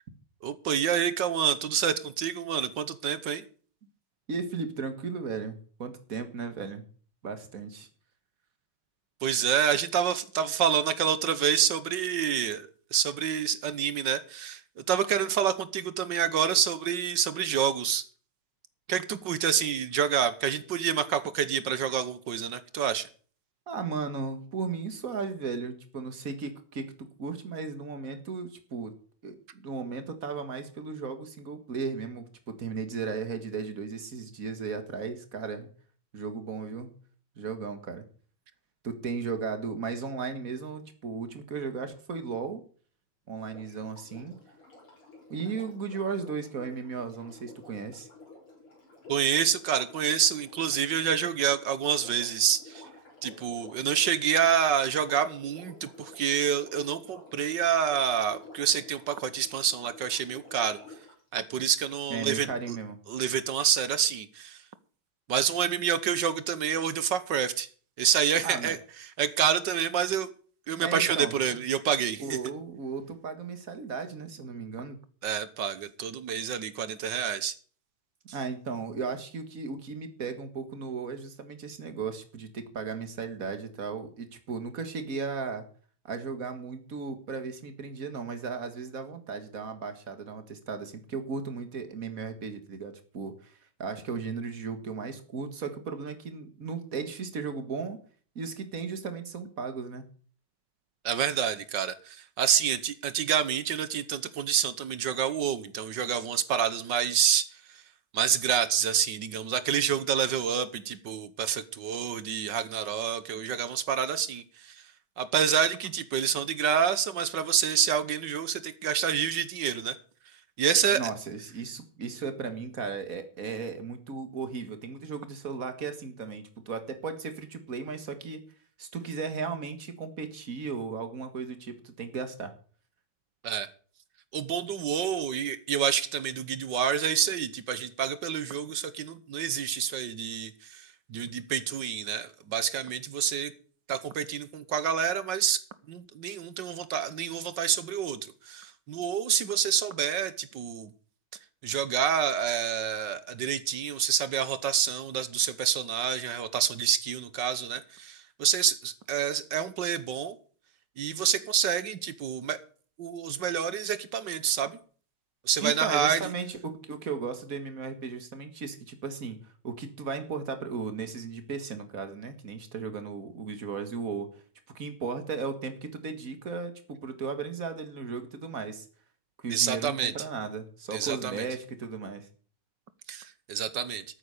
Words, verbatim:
Opa, e aí, Cauã? Tudo certo contigo, mano? Quanto tempo, hein? E aí, Felipe, tranquilo, velho? Quanto tempo, né, velho? Bastante. Pois é, a gente tava, tava falando naquela outra vez sobre, sobre anime, né? Eu tava querendo falar contigo também agora sobre, sobre jogos. O que é que tu curte, assim, de jogar? Porque a gente podia marcar qualquer dia pra jogar alguma coisa, né? O que tu acha? Ah, mano, por mim suave, velho. Tipo, eu não sei o que, que que tu curte, mas no momento, tipo, eu- no momento eu tava mais pelo jogo single player mesmo. Tipo, eu terminei de zerar Red Dead dois esses dias aí atrás. Cara, jogo bom, viu? Jogão, cara. Tu tem jogado mais online mesmo? Tipo, o último que eu joguei acho que foi LoL, onlinezão assim. E o Guild Wars dois, que é o MMOzão, não sei se tu conhece. Conheço, cara, conheço. Inclusive, eu já joguei al- algumas vezes. Tipo, eu não cheguei a jogar muito porque eu eu não comprei a. Porque eu sei que tem um pacote de expansão lá que eu achei meio caro. Aí por isso que eu não É meio levei, carinho mesmo. levei tão a sério assim. Mas um M M O que eu jogo também é o World of Warcraft. Esse aí é, Ah, mas, é, é caro também, mas eu, eu me é apaixonei por então. ele e eu paguei. O, o outro paga mensalidade, né? Se eu não me engano. É, paga todo mês ali quarenta reais. Ah, então, eu acho que o que, o que me pega um pouco no WoW é justamente esse negócio, tipo, de ter que pagar mensalidade e tal. E, tipo, nunca cheguei a, a jogar muito pra ver se me prendia, não. Mas a- às vezes dá vontade de dar uma baixada, dar uma testada, assim, porque eu curto muito MMORPG, tá ligado? Tipo, eu acho que é o gênero de jogo que eu mais curto, só que o problema é que não, é difícil ter jogo bom e os que tem justamente são pagos, né? É verdade, cara. Assim, anti- antigamente eu não tinha tanta condição também de jogar o WoW, então eu jogava umas paradas mais, mais grátis, assim, digamos, aquele jogo da Level Up, tipo Perfect World, Ragnarok, eu jogava umas paradas assim. Apesar de que, tipo, eles são de graça, mas pra você ser alguém no jogo, você tem que gastar rios de dinheiro, né? E essa É, é, nossa, isso, isso é pra mim, cara, é, é muito horrível. Tem muito jogo de celular que é assim também. Tipo, tu até pode ser free to play, mas só que se tu quiser realmente competir ou alguma coisa do tipo, tu tem que gastar. é. O bom do WoW, e, e eu acho que também do Guild Wars, é isso aí. Tipo, a gente paga pelo jogo, só que não, não existe isso aí de, de, de pay to win, né? Basicamente, você tá competindo com, com a galera, mas não- nenhum tem uma vantagem, nenhuma vantagem sobre o outro. No WoW, se você souber, tipo, jogar é, direitinho, você saber a rotação das- do seu personagem, a rotação de skill, no caso, né? Você é, é um player bom e você consegue, tipo, me- os melhores equipamentos, sabe? Você vai na Então, é raid. justamente o, que- o que eu gosto do MMORPG, é justamente isso, que tipo assim, o que tu vai importar pra, o, nesses de P C no caso, né, que nem a gente tá jogando o, o Guild Wars e o WoW, tipo, o que importa é o tempo que tu dedica, tipo, pro teu aprendizado ali no jogo e tudo mais, que o dinheiro não compra Exatamente. nada, só Exatamente. cosmético e tudo mais. Exatamente.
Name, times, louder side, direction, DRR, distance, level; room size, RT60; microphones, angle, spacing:
voice 1, 0.4-3.4 9.2-18.0 18.9-23.1 49.1-52.9 53.2-60.8 61.3-62.8 63.1-64.6 65.3-67.7 68.0-68.8 69.2-70.3 70.7-72.4 75.2-77.5 101.0-107.8 108.1-114.9 115.2-120.0 120.6-121.0 133.4-133.7 134.3-143.5 143.9-145.6 145.9-150.9 151.6-160.4 161.0-162.6 163.0-164.8 165.4-166.3 179.5-180.1 180.9-181.5 183.1-184.0, right 8 dB, 65° right, 14 dB, 1.6 m, -28 dB
voice 2, 4.3-6.8 7.2-7.9 23.7-29.0 29.2-35.7 36.1-37.0 37.4-38.1 38.8-42.6 43.3-44.4 45.3-48.1 62.1-63.0 68.4-68.8 70.8-71.6 72.2-75.0 78.3-85.7 86.0-98.0 98.4-100.0 120.8-128.4 128.8-132.5 165.6-169.4 169.6-174.3 174.7-178.9 179.4-182.3, right 5 dB, 45° right, 8 dB, 2.1 m, -36 dB
Sink (filling or washing), 43.4-61.2 62.4-62.5, left 2 dB, 90° left, 6.5 m, -51 dB
13.5 x 9.0 x 6.6 m, 0.43 s
omnidirectional pair, 2.3 m